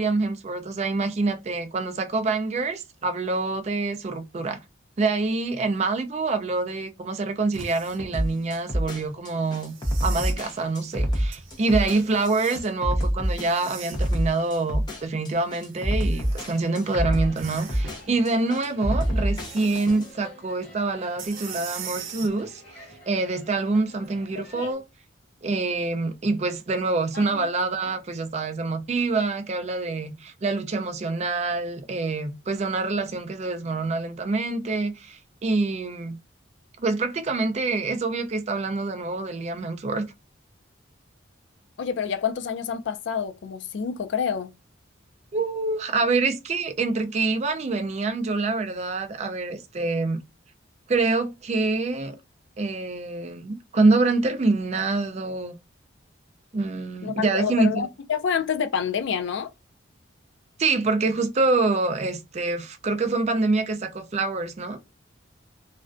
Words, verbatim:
Liam Hemsworth, o sea, imagínate, cuando sacó Bangers, habló de su ruptura. De ahí en Malibu habló de cómo se reconciliaron y la niña se volvió como ama de casa, no sé. Y de ahí Flowers, de nuevo, fue cuando ya habían terminado definitivamente y pues canción de empoderamiento, ¿no? Y de nuevo, recién sacó esta balada titulada More to Lose, eh, de este álbum Something Beautiful. Eh, y pues de nuevo, es una balada, pues ya sabes, emotiva, que habla de la lucha emocional, eh, pues de una relación que se desmorona lentamente. Y pues prácticamente es obvio que está hablando de nuevo de Liam Hemsworth. Oye, pero ya cuántos años han pasado, como cinco, creo. A ver, es que entre que iban y venían, yo la verdad, a ver, este, creo que, eh, ¿cuándo habrán terminado? No Mm, me ya acuerdo, pero definitivamente. ya fue antes de pandemia, ¿no? Sí, porque justo, este, f- creo que fue en pandemia que sacó Flowers, ¿no?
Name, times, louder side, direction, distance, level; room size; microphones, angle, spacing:
voice 1, 0.0-4.6 5.0-9.7 10.0-22.6 23.1-24.8 25.4-36.2 36.8-40.1 45.3-50.2 50.9-52.2 52.6-55.6 56.5-57.9 60.6-64.8, right 3 dB, 35° right, 0.3 m, -26 dB
Sci-Fi sliding door (height adjustable chair sounds), 7.5-8.2 9.5-10.4 11.3-12.7 13.2-14.2 15.3-16.5 17.4-18.0 19.3-20.0 21.2-22.3 24.0-24.1, right 7 dB, 85° right, 0.5 m, -40 dB
sound 1, 8.1-20.1, equal, 20° left, 0.6 m, -27 dB
sound 2, 16.1-24.7, left 1 dB, 45° left, 1.3 m, -49 dB
voice 2, 27.1-27.5 41.8-44.5 57.0-59.5, left 7 dB, 65° left, 0.4 m, -28 dB
2.4 x 2.1 x 2.4 m
head